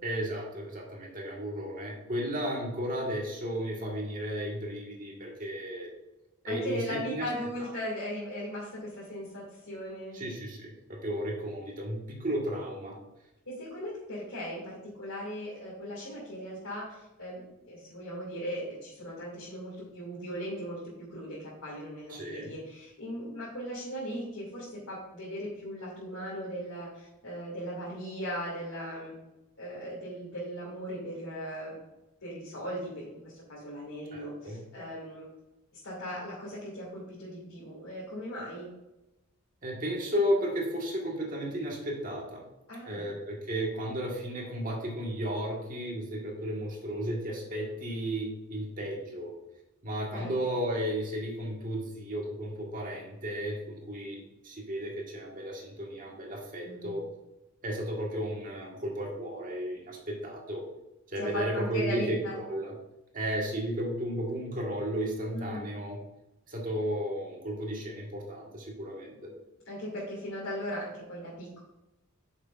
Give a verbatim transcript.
Esatto, esattamente, a gran burrone. Quella ancora adesso mi fa venire i brividi perché è Anche ins nella vita adulta è inaspettato. è ri è rimasta questa sensazione. Sì, sì, sì, proprio recondita, un piccolo trauma. E secondo te perché in particolare, ehm, quella scena che in realtà, ehm, ehm, se vogliamo dire, ehm, ci sono tante scene molto più violente, molto più crude che appaiono nella Sì. serie, in ma quella scena lì che forse fa vedere più il lato umano del ehm, della balia, della mhmm, ehm, del dell'amore per per i soldi, pe in questo caso l'anello, Certo. ehm, è stata la cosa che ti ha colpito di più. Ehm, come mai? Eh, penso perché fosse completamente inaspettata, Ah. ehm, perché quando alla fine combatti con gli orchi, queste creature mostruose, ti aspetti il peggio, ma Certo. quando, ehm, sei lì con tuo zio, co con tuo parente, con cui si vede che c'è una bella sintonia, un Mh-mh. bell'affetto, è stato proprio un un colpo al cuore inaspettato. Cioè Ti ha vedere fatto proprio anche lui che realizzare crolla. Eh sì, lui che ha avuto un popo un crollo Mh. istantaneo, è stato un colpo di scena importante sicuramente. Anche perché fino ad allora, anche poi da picco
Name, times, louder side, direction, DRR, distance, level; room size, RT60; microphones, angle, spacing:
voice 1, 0.0-5.9 6.4-7.3 7.6-7.7 10.1-13.0 22.1-22.5 34.1-34.6 39.6-42.4 42.9-49.3 49.8-57.0 57.6-60.6 61.1-62.7 63.1-66.0 66.5-69.3, equal, 40° right, -1 dB, 1.6 m, -34 dB
voice 2, 6.5-10.2 13.5-20.8 21.1-29.1 29.6-31.7 32.2-35.3 35.7-38.7 42.7-43.0 50.1-50.3 56.6-57.0 61.2-62.4 65.3-65.7 69.7-71.6, equal, 85° left, -7 dB, 2.4 m, -38 dB
9.2 x 6.6 x 2.5 m, 0.97 s
head